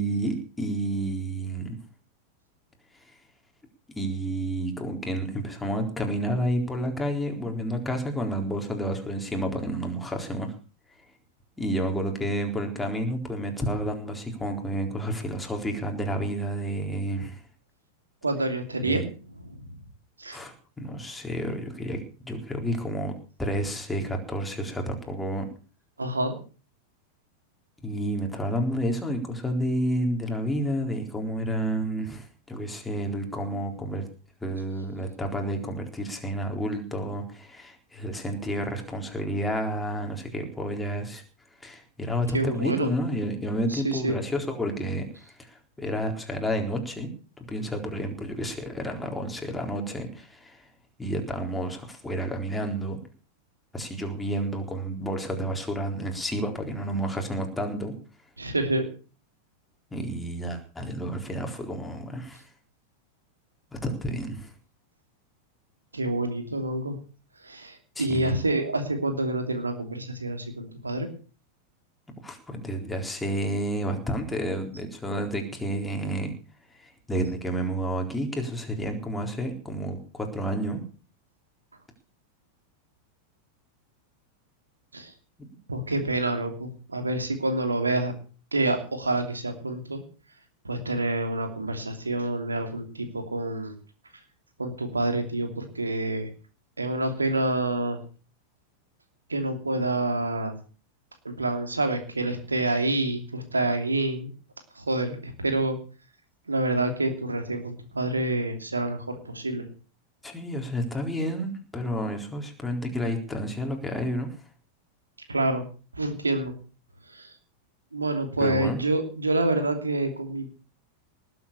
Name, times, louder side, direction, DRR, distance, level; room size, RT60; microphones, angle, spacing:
voice 1, 0.0-1.8 3.1-3.2 3.9-10.5 11.6-17.4 18.8-19.0 20.3-25.4 27.8-34.0 34.4-41.2 41.6-47.1 47.5-50.7 51.0-53.0 53.7-57.9 59.9-62.5 63.7-64.5 68.0-68.3 72.2-76.3 76.7-80.8 85.4-85.6 110.2-114.3 118.4-118.8, right 1 dB, 10° left, 3 dB, 4.1 m, -30 dB
voice 2, 18.2-19.0 19.4-19.7 20.2-20.4 26.0-26.3 42.3-42.9 43.7-44.2 58.4-58.9 65.9-67.0 67.4-71.1 84.9-85.1 85.7-88.1 88.5-90.0 90.6-93.7 94.6-96.3 96.8-98.0 99.3-100.5 101.2-104.3 104.8-105.8 106.5-109.7 115.3-115.6 115.9-116.5 117.1-117.3 117.9-120.5, right 2 dB, 80° right, 6 dB, 2.9 m, -27 dB
19.5 x 8.0 x 6.9 m, 0.38 s
figure-of-eight pair, 90°, 0 cm